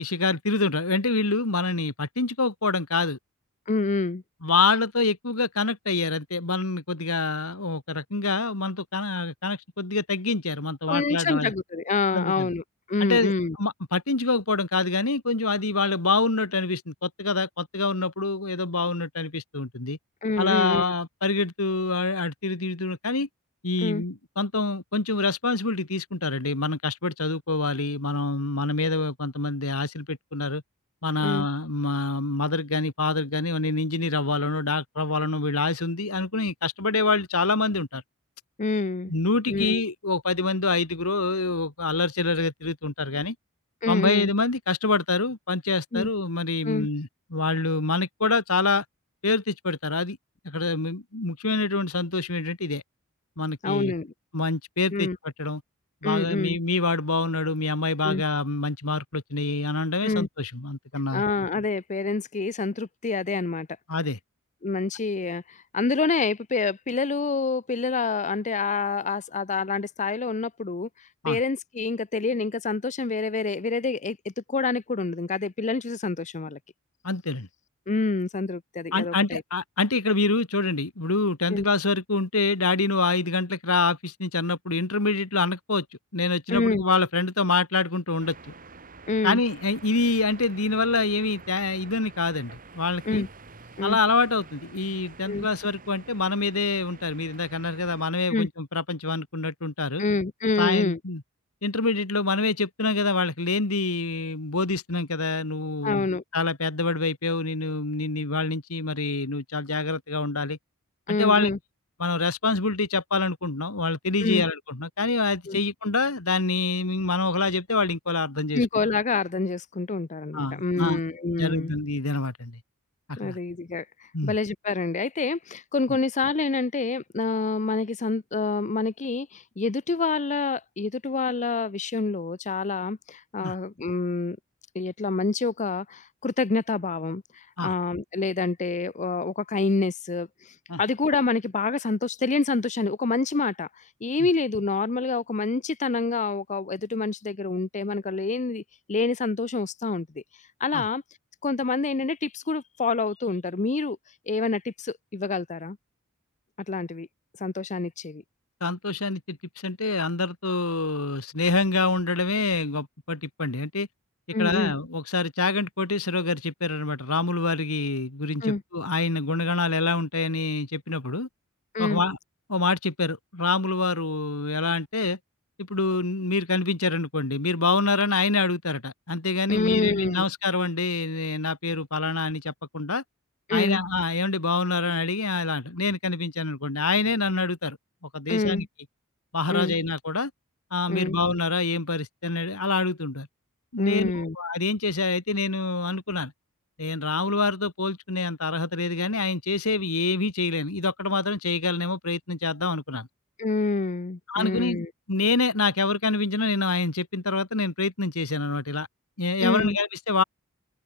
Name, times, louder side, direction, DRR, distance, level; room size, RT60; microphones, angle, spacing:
voice 1, 0.0-3.2 4.4-11.5 12.1-12.5 13.0-13.3 13.6-20.0 20.4-23.3 23.6-30.6 31.0-38.0 39.1-43.4 43.9-48.8 49.2-50.2 50.4-52.8 53.4-53.9 54.3-55.6 56.0-61.2 63.9-64.2 71.2-71.4 77.0-77.5 78.9-85.9 86.1-88.5 89.2-93.2 93.8-100.0 100.6-101.2 101.6-106.1 106.3-110.6 111.1-111.5 112.0-118.7 120.3-121.0 121.4-122.6 123.1-123.4 124.1-124.3 133.4-133.5 137.6-137.7 140.7-140.8 150.7-150.8 158.6-163.9 164.4-171.3 171.8-172.2 172.5-175.2 175.6-183.0 183.5-187.8 188.1-188.7 189.3-190.3 190.7-193.3 193.7-196.3 196.8-203.1 204.3-204.8 205.1-208.9 209.2-210.2, left 3 dB, 85° left, 2.2 m, -26 dB
voice 2, 3.7-4.2 10.9-12.6 12.9-13.6 20.2-20.8 23.8-24.0 31.2-31.5 38.6-39.1 39.5-39.8 43.8-44.3 45.9-46.1 46.6-46.9 53.6-54.1 54.9-55.2 56.0-56.6 58.0-58.2 60.0-60.3 61.1-63.7 64.6-76.6 77.9-79.4 81.5-81.6 86.5-86.8 89.1-89.4 93.0-93.3 93.8-94.0 95.2-95.5 98.3-98.5 100.0-101.0 105.8-106.2 111.1-111.6 114.2-114.4 115.5-115.6 118.5-121.7 123.2-134.4 134.7-148.6 148.9-150.1 150.4-151.0 151.4-154.0 154.3-155.8 156.7-157.1 157.4-158.2 164.3-164.7 168.4-168.6 171.7-172.0 179.5-180.3 183.5-183.8 188.3-188.7 189.5-189.7 190.9-191.2 193.8-194.4 203.4-204.9 209.4-209.8, left 4 dB, 35° left, 0.6 m, -27 dB
sound 1, 88.2-98.1, right 4 dB, 40° right, 3.4 m, -48 dB
open air
head